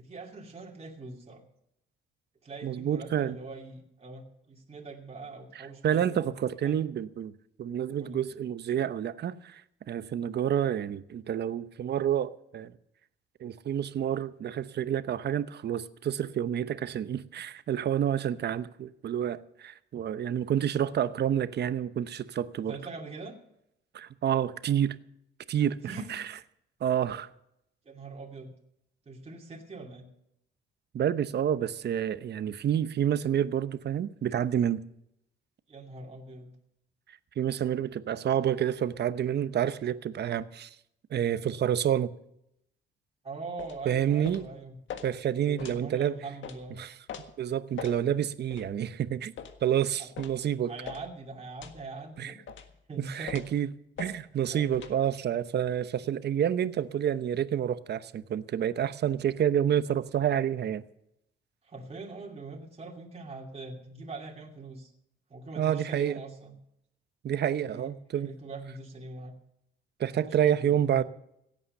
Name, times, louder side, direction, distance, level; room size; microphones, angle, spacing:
voice 1, 0.0-1.4 2.4-6.3 6.6-6.8 8.0-8.2 22.7-23.4 25.8-26.1 27.8-28.5 29.1-30.1 35.7-36.5 43.2-44.8 45.4-46.8 50.0-50.1 50.6-53.6 54.5-54.8 61.6-64.9 65.3-66.5 67.6-69.3 70.1-71.0, right 3 dB, 30° right, 2.6 m, -43 dB
voice 2, 2.6-3.4 5.8-7.3 7.6-9.6 9.9-12.7 13.4-22.8 23.9-25.0 25.5-26.2 26.8-27.3 30.9-34.8 37.4-40.8 41.1-42.1 43.9-44.4 45.0-46.2 46.8-46.9 47.4-49.3 49.6-50.7 52.2-52.3 53.0-53.7 54.0-60.8 65.6-66.2 67.2-68.3 70.0-71.0, right 9 dB, 55° right, 0.9 m, -28 dB
sound 1, 43.6-43.8 44.2-44.5 44.9-45.1 45.6-45.8 46.4-46.6 47.1-47.3 47.8-48.0 48.5-48.7 49.4-49.6 50.2-50.4 50.8-51.1 51.6-51.8 52.5-52.7 53.3-53.5 54.0-54.1 54.7-54.9, left 8 dB, 70° left, 1.6 m, -41 dB
16.5 x 8.9 x 6.6 m
cardioid pair, 90°, 20 cm